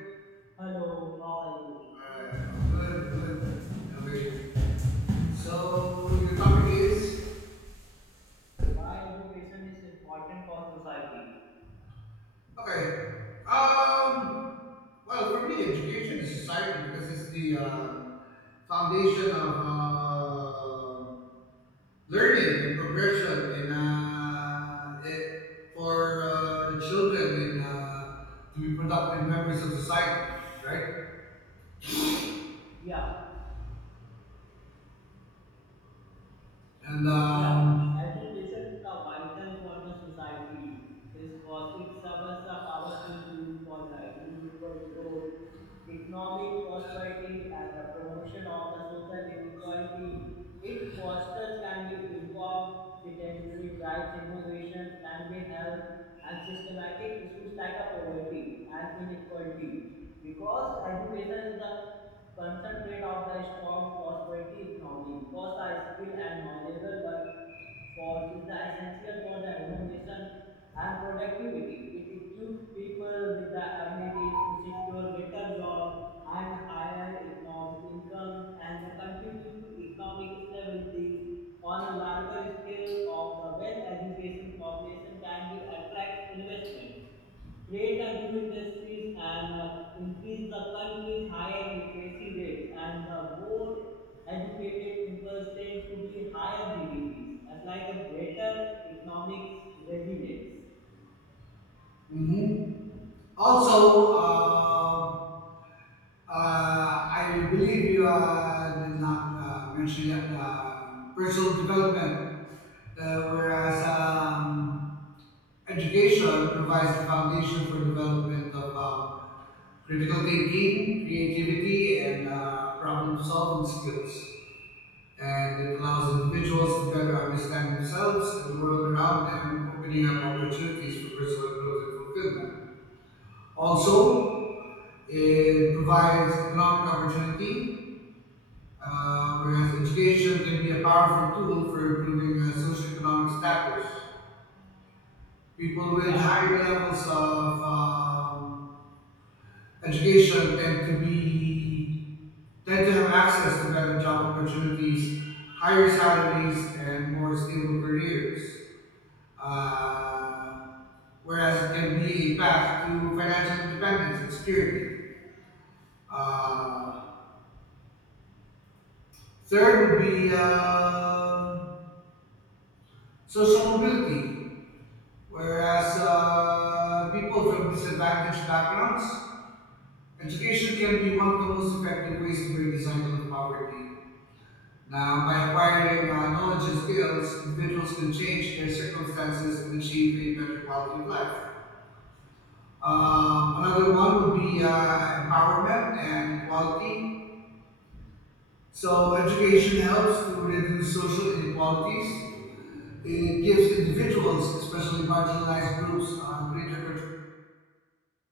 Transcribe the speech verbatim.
Hello, how are you? Alright, good, good. Great. So your topic is Why education is important for society? okay. Um. Well, for me, education is society because it's the uh, foundation of uh, learning and progression in uh, it, for uh, the children in uh, to be productive members of society, right? Yeah, And yeah. um, Education is a vital for the society. Is because it serves a powerful tool for the individual growth, economic prosperity, and the promotion of the social inequality. It fosters can be informed citizenry, drives innovations, can be health and systematic issues like a poverty and inequality. Because education is the concentrate of the strong prosperity economy, because a skill and knowledgeable workforce is the essential for the innovation and productivity. It equips people with the abilities to secure better jobs and higher economic incomes and the contribute to economic stability on a larger scale of the well education population can be attract investment, create a new industries and uh, increase the country's higher literacy rates, and the more educated people tend to be higher G D Ps and like a better economics resilience. mhm. Also, um, uh, I believe you uh, did not uh, mention yet um personal development, uh, whereas um, education provides the foundation for development of um, critical thinking, creativity, and uh, problem-solving skills. And it allows individuals to better understand themselves and the world around them, opening up opportunities for personal growth and fulfillment. Also, it provides economic opportunity, uh, whereas education can be a powerful tool for improving uh, socioeconomic status. People with Yeah, higher levels of um, education tend to be tend to have access to better job opportunities, higher salaries, and more stable careers. Uh, Whereas it can be a path to financial independence and security. Uh, Third would be um social mobility, whereas uh, people from disadvantaged backgrounds, education can be one of the most effective ways to break the cycle of poverty. Now, by acquiring uh, knowledge and skills, individuals can change their circumstances and achieve a better quality of life. Um, another one would be uh, empowerment and equality. So, education helps to reduce social inequalities. It gives individuals, especially marginalized groups, uh, greater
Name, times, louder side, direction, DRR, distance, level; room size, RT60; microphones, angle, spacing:
voice 1, 0.6-1.8 8.7-11.3 32.8-33.1 37.3-37.6 37.9-40.8 41.1-45.2 45.8-50.2 50.6-52.7 53.0-55.8 56.2-59.8 60.2-61.7 62.4-67.2 68.0-70.2 70.7-75.9 76.2-81.2 81.6-86.9 87.4-89.7 89.9-93.8 94.2-99.4 99.7-100.4 102.9-103.0 146.0-146.2 197.9-198.0, equal, 10° left, -15 dB, 1.2 m, -37 dB
voice 2, 1.9-3.4 3.9-4.3 5.3-7.1 12.6-12.9 13.4-14.3 15.1-18.0 18.7-21.1 22.1-25.2 25.7-28.1 28.5-30.1 30.6-30.8 31.8-32.3 36.8-37.8 56.2-56.5 67.7-68.0 74.1-74.8 102.1-102.5 103.4-105.1 106.3-112.1 113.0-114.8 115.7-119.1 119.9-124.6 125.2-132.4 133.6-134.3 134.6-134.7 135.1-137.7 138.8-144.0 145.6-148.6 149.8-151.8 152.7-158.5 159.4-160.5 161.2-164.8 166.1-167.0 169.5-171.6 173.3-174.3 175.3-179.1 180.2-183.8 184.8-191.3 192.8-197.0 198.7-207.0, equal, 80° left, -10 dB, 0.8 m, -26 dB
sound 1, 2.3-7.7 8.6-8.9, equal, 15° right, 0.3 m, -28 dB
2.6 x 2.2 x 2.5 m, 1.5 s
head